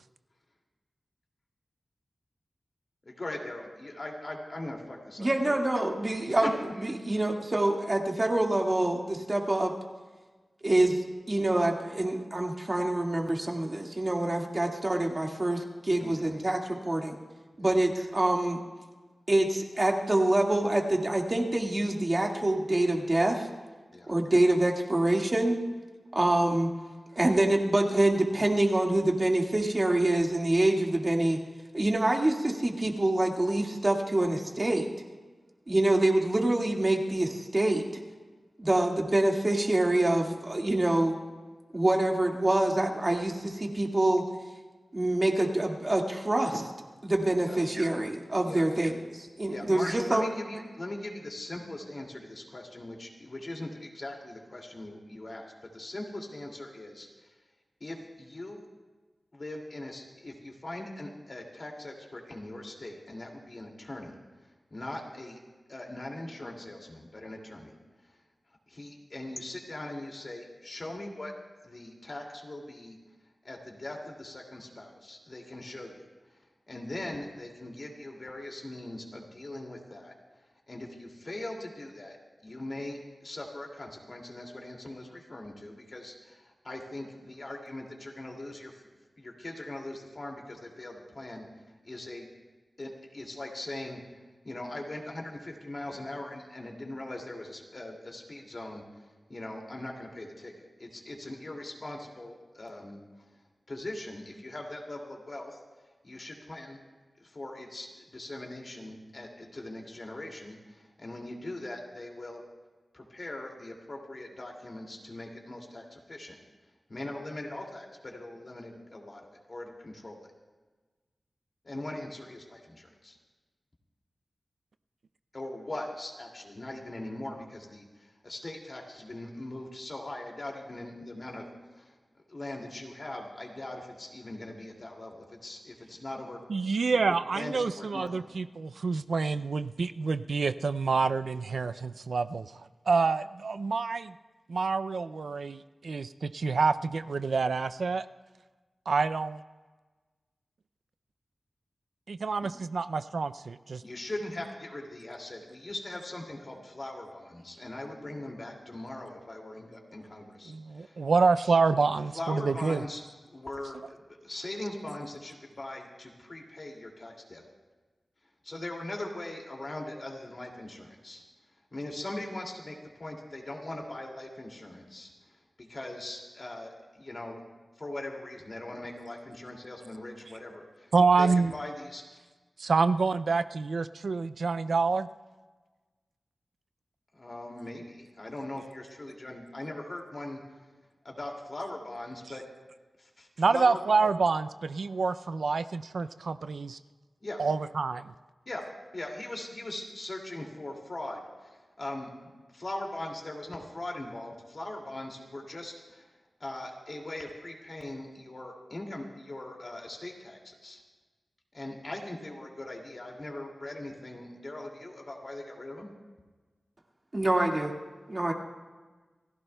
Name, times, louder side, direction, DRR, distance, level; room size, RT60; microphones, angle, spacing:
voice 1, 3.1-5.8 6.3-6.5 16.0-16.3 17.6-17.8 23.9-24.1 47.4-47.6 48.4-48.6 49.4-55.4 55.7-57.1 57.8-58.6 59.3-64.1 64.7-65.4 65.7-67.7 68.0-68.2 68.7-71.3 71.6-73.0 73.4-76.0 76.7-80.1 80.7-82.2 82.4-88.9 89.2-91.4 91.8-92.3 92.8-94.0 94.4-98.8 99.3-103.0 103.7-105.6 106.0-106.8 107.2-112.4 112.9-116.4 116.9-120.3 121.6-123.2 125.3-131.4 131.8-131.9 132.3-136.4 137.1-138.2 152.4-152.5 153.8-161.0 162.1-163.0 163.3-167.4 168.4-171.2 171.7-177.4 177.8-182.0 187.1-190.4 191.0-192.4 193.0-193.8 197.2-197.4 198.5-198.6 198.9-206.1 206.4-210.8 211.5-215.9, left 1 dB, 45° left, 0 dB, 2.4 m, -40 dB
voice 2, 5.2-6.6 6.8-9.7 10.6-11.0 11.3-17.2 17.6-18.6 19.3-23.5 24.1-25.6 26.1-26.7 27.2-31.4 31.7-34.9 35.7-37.8 38.6-41.2 41.7-44.2 44.9-46.7 47.0-50.2 217.1-217.7 218.1-218.3, right 1 dB, 30° right, 0 dB, 1.9 m, -26 dB
voice 3, 136.5-144.1 144.5-148.1 148.9-149.4 152.1-153.8 160.5-162.8 180.9-181.5 182.6-185.1 193.4-196.8 197.4-198.1, right 4 dB, 80° right, 13 dB, 0.3 m, -27 dB
28.5 x 15.0 x 2.2 m, 1.3 s
wide cardioid pair, 95°, 0 cm